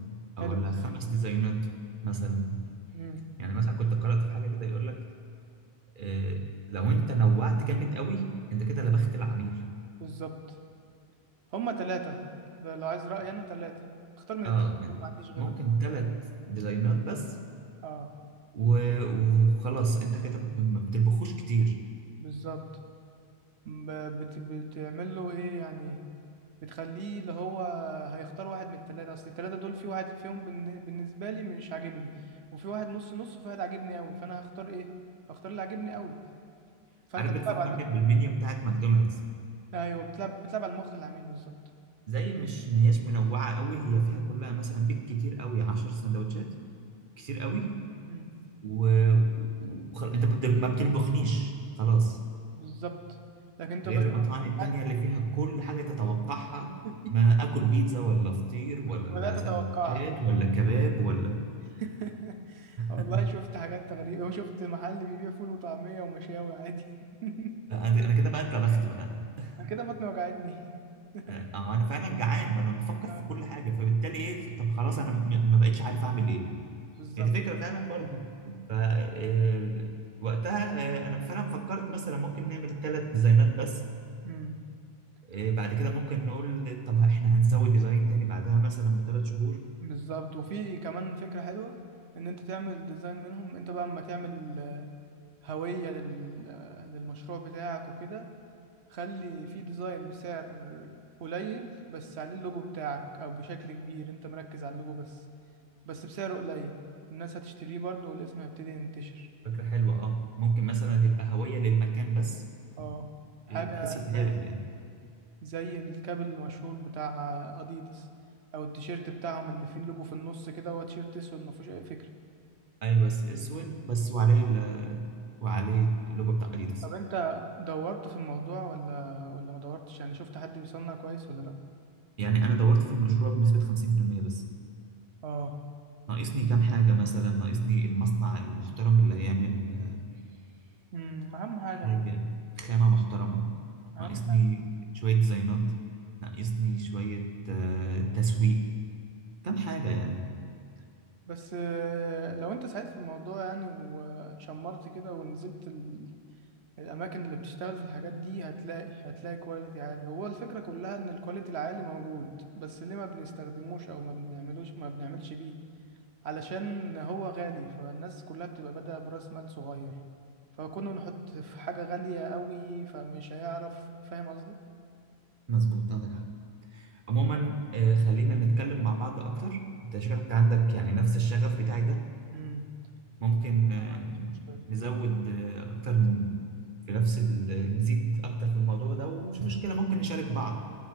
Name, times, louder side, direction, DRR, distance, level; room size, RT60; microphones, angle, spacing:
voice 1, 0.4-1.7 2.0-2.6 3.4-5.0 6.0-9.7 14.4-15.0 15.4-17.4 18.5-21.9 37.2-39.2 42.1-46.6 47.2-48.0 48.6-52.3 53.9-59.6 59.9-61.4 62.8-63.3 67.7-69.7 71.3-76.5 77.2-83.8 85.3-89.6 109.4-112.4 112.8-112.9 113.5-114.6 122.8-125.1 125.4-126.9 132.2-134.4 136.1-140.0 141.8-143.6 144.0-145.9 146.2-148.8 149.4-150.3 175.5-176.3 176.7-182.2 183.2-186.5 186.9-190.6, right 5 dB, 55° right, 5 dB, 0.9 m, -27 dB
voice 2, 2.9-3.3 10.0-10.4 11.5-12.2 12.6-13.8 14.3-14.6 14.9-15.5 17.8-18.1 22.2-22.7 23.6-26.0 26.6-32.1 32.5-34.9 35.3-36.2 37.1-37.8 39.7-41.6 48.1-48.4 52.6-53.2 53.6-54.7 56.8-57.2 59.1-60.1 61.8-67.6 69.6-70.7 71.1-71.4 73.1-73.4 77.0-77.3 84.2-84.6 89.8-91.8 92.1-94.9 95.4-98.3 98.9-105.2 105.9-106.8 107.1-109.3 112.8-113.1 113.5-114.4 115.4-118.1 118.5-122.1 126.8-131.6 135.2-135.6 140.9-142.0 143.9-144.4 151.3-156.1 156.8-165.6 166.2-170.0 170.6-174.6 182.3-182.7 183.8-184.1 184.5-184.7, right 4 dB, 85° right, 6 dB, 1.0 m, -37 dB
13.5 x 9.3 x 3.5 m, 2.4 s
omnidirectional pair, 1.1 m